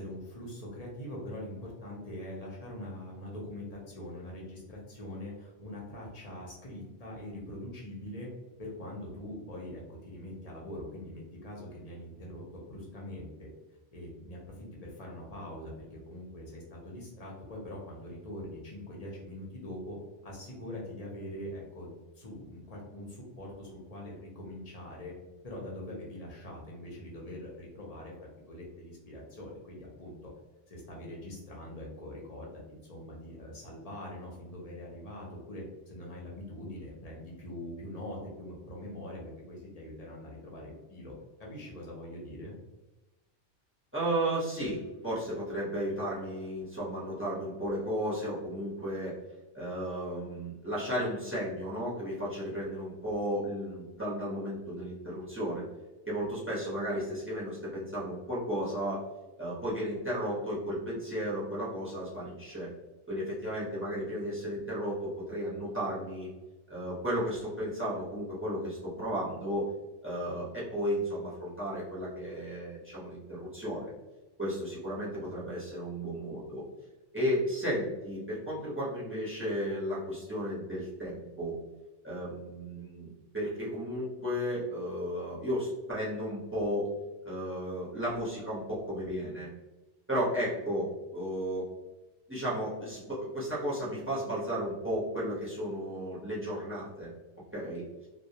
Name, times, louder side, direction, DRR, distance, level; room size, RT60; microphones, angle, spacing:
voice 1, 0.0-8.3 8.6-13.5 13.9-20.0 20.2-25.1 25.4-30.2 30.7-41.1 41.4-42.5, left 1 dB, 45° left, -3 dB, 0.5 m, -43 dB
voice 2, 43.9-49.1 49.5-55.6 56.1-59.0 59.4-62.7 63.1-66.3 66.7-69.7 70.0-73.9 74.4-76.6 77.1-81.6 82.0-86.9 87.2-89.5 90.1-91.6 92.3-97.1 97.5-97.9, equal, 15° right, -7 dB, 0.5 m, -34 dB
2.2 x 2.1 x 2.7 m, 1.1 s
omnidirectional pair, 1.2 m